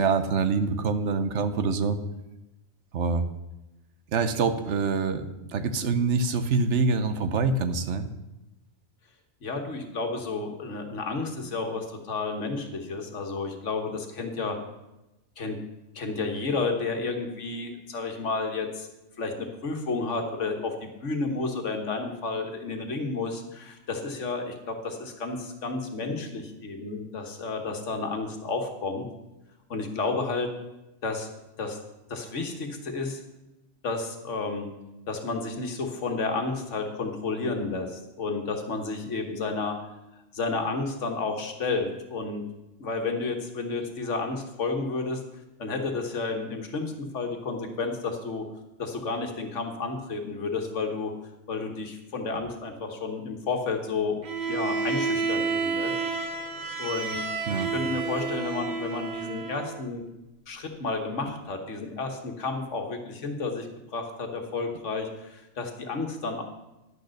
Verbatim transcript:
ja, Adrenalin bekommen dann im Kampf oder so. Aber ja, ich glaube, äh, da gibt's irgendwie nicht so viele Wege dran vorbei, kann es sein? Ja, du, ich glaube, so eine 'ne Angst ist ja auch was total Menschliches. Also, ich glaube, das kennt ja kennt kennt ja jeder, der irgendwie, sage ich mal, jetzt vielleicht eine Prüfung hat oder auf die Bühne muss oder in deinem Fall in den Ring muss. Das ist ja ich glaube, das ist ganz, ganz menschlich eben, dass äh, dass da eine Angst aufkommt. Und ich glaube halt, dass dass das Wichtigste ist, dass ähm, dass man sich nicht so von der Angst halt kontrollieren lässt und dass man sich eben seiner seiner Angst dann auch stellt. Und weil wenn du jetzt wenn du jetzt dieser Angst folgen würdest, dann hätte das ja im im schlimmsten Fall die Konsequenz, dass du dass du gar nicht den Kampf antreten würdest, weil du weil du dich von der Angst einfach schon im Vorfeld so, ja, einschüchtern eben lässt. Und ich könnte Ja. mir vorstellen, wenn man wenn man diesen ersten Schritt mal gemacht hat, diesen ersten Kampf auch wirklich hinter sich gebracht hat, erfolgreich, dass die Angst dann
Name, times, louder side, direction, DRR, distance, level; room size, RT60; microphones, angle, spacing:
voice 1, 0.0-2.0 2.9-3.2 4.1-8.1 57.5-57.7, right 4 dB, 70° right, 10 dB, 1.1 m, -25 dB
voice 2, 9.4-14.6 15.4-15.6 15.9-18.9 19.2-29.0 29.7-30.5 31.0-31.3 31.6-31.8 32.1-33.2 33.8-34.7 35.1-39.9 40.3-42.4 42.8-45.2 45.6-48.4 48.8-51.1 51.5-54.2 54.5-55.9 56.8-57.2 57.6-60.0 60.5-66.4, left 3 dB, 75° left, 4 dB, 1.7 m, -31 dB
Bowed string instrument, 54.2-59.8, right 4 dB, 40° right, 0.8 m, -30 dB
10.5 x 6.5 x 6.4 m, 0.96 s
omnidirectional pair, 1.3 m